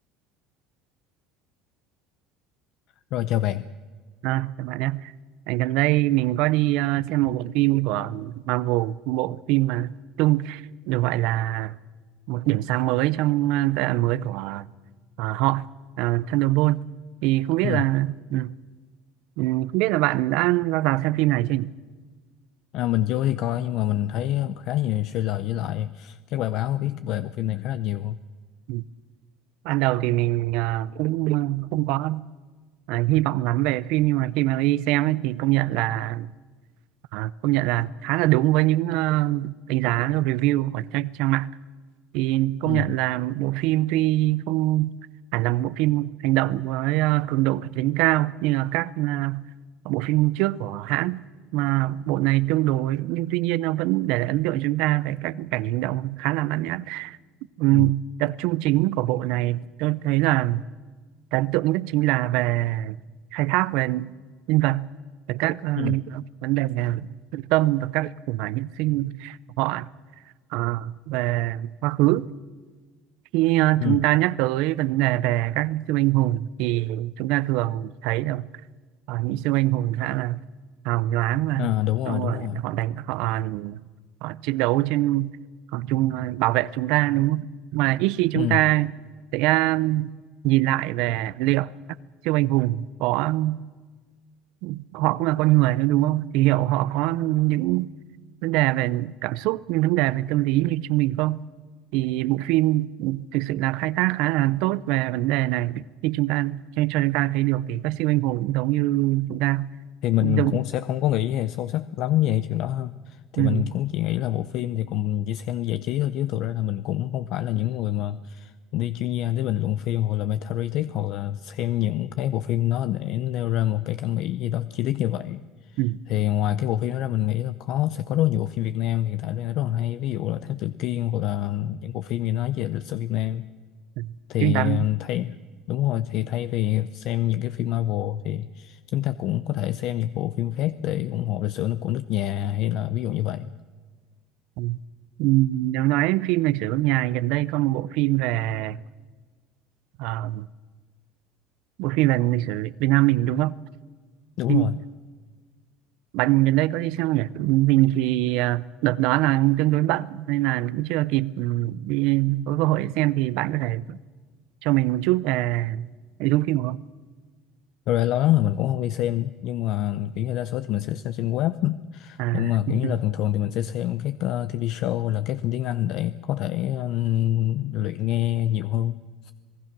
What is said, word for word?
Rồi chào bạn. À, các bạn nhé. À, gần đây mình có đi ờ, xem một bộ phim của Marvel, một bộ phim mà tung được gọi là một điểm sáng mới trong ờ, giai đoạn mới của ờ, họ, uh, Thunderbolt. Thì không biết Ừ. là ừ, ừ, không biết là bạn đã ra rạp xem phim này chưa nhỉ? À, mình vô thì coi nhưng mà mình thấy khá nhiều trailer với lại các bài báo viết về bộ phim này khá là nhiều. Ừ. Ban đầu thì mình ờ, cũng ờ, không có ờ, hy vọng lắm về phim, nhưng mà khi mà đi xem ấy, thì công nhận là ờ, công nhận là khá là đúng với những ờ, đánh giá và review của các trang mạng. Thì công Ừm, nhận là bộ phim tuy không hẳn là một bộ phim hành động với ờ, cường độ kịch tính cao như là các ờ, bộ phim trước của hãng, mà bộ này tương đối, nhưng tuy nhiên nó vẫn để lại ấn tượng cho chúng ta về các cảnh hành động khá là mãn nhãn. ừm, Ừm, tập trung chính của bộ này tôi thấy là ấn tượng nhất chính là về khai thác về nhân vật, về các ờ, ừm, vấn đề thực tâm và các khủng hoảng nhân sinh của họ, ờ, về quá khứ. Khi ờ, chúng ừm, ta nhắc tới vấn đề về các siêu anh hùng thì chúng ta thường thấy được ờ, những siêu anh hùng khá là hào nhoáng, và à, đúng rồi, đúng rồi rồi. họ đánh họ họ chiến đấu trên, họ chung bảo vệ chúng ta, đúng không? Mà ít khi chúng Ừm, ta sẽ nhìn lại về liệu các siêu anh hùng có, họ cũng là con người nữa, đúng không? Thì liệu họ có những vấn đề về cảm xúc, những vấn đề về tâm lý như chúng mình không? Thì bộ phim thực sự là khai thác khá là tốt về vấn đề này, khi chúng ta cho, cho chúng ta thấy được thì các siêu anh hùng cũng giống như chúng ta, thì cũng mình giống. cũng sẽ không có nghĩ về sâu sắc lắm về chuyện đó ha. Thì mình Ừ, cũng chỉ nghĩ là bộ phim thì cũng chỉ xem giải trí thôi chứ thực ra là mình cũng không phải là những người mà đi chuyên gia để bình luận phim hoặc là Metacritic hoặc là xem những cái bộ phim đó để nêu ra một cái cảm nghĩ gì đó chi tiết như vậy. ừ, Thì ngoài cái bộ phim đó ra mình nghĩ là có sẽ có rất nhiều bộ phim Việt Nam hiện tại đang rất là hay, ví dụ là Thám Tử Kiên hoặc là những bộ phim gì nói về lịch sử Việt Nam. ừ. Phim Thì ờ, Tán. thay đúng rồi, thì thay vì xem những cái phim Marvel thì chúng ta cũng có thể xem những bộ phim khác để ủng hộ lịch sử của nước nhà hay là ví dụ như vậy. Ừ. Ừ, nếu nói phim lịch sử nước nhà, gần đây có một bộ phim về ờ, bộ phim về lịch sử Việt Nam mình, đúng không? Đúng rồi. Phim bạn gần đây có đi xem không nhỉ? Mình thì à, đợt đó là tương đối bận nên là cũng chưa kịp ừ, đi có cơ hội để xem, thì bạn có thể cho mình một chút về nội dung phim không? Rồi lại lo lắng là mình cũng không đi xem nhưng mà kiểu như đa số thì mình sẽ xem trên web, nhưng À, mà kiểu như là thường thường thì mình sẽ xem các ờ, ti vi show hoặc là các phim tiếng Anh để có thể ừm, luyện nghe nhiều hơn.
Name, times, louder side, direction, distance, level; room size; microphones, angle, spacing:
voice 1, 3.1-3.7 17.6-17.8 22.7-28.2 42.7-42.9 57.7-57.9 65.8-66.0 73.8-74.0 81.6-82.6 88.3-88.6 110.0-125.8 126.1-133.5 134.3-135.4 135.7-143.5 154.4-154.8 167.9-179.0 179.2-179.3, left 13 dB, 55° left, 0.6 m, -26 dB
voice 2, 4.2-5.1 5.5-9.9 10.2-11.8 12.3-14.7 15.2-15.7 16.0-16.9 17.2-18.5 19.4-21.7 28.7-28.8 29.6-32.3 32.9-36.3 37.1-41.6 42.1-45.0 45.3-49.4 49.8-51.2 51.5-57.2 57.6-60.7 61.3-63.0 63.3-64.1 64.5-64.9 65.3-69.9 70.5-72.3 73.3-78.5 79.1-80.4 80.8-81.7 82.1-83.8 84.2-85.3 85.7-87.5 87.7-88.9 89.3-90.1 90.4-91.7 92.2-93.6 94.6-97.9 98.4-101.4 101.9-109.7 110.2-110.6 113.4-113.7 125.8-126.0 134.0-134.1 134.4-134.9 144.6-144.8 145.2-148.8 150.0-150.5 151.8-153.6 154.5-154.7 156.1-164.0 164.6-165.9 166.2-166.8 172.2-173.0, right 17 dB, 70° right, 0.6 m, -23 dB
27.0 x 18.5 x 6.1 m
cardioid pair, 145°, 0 cm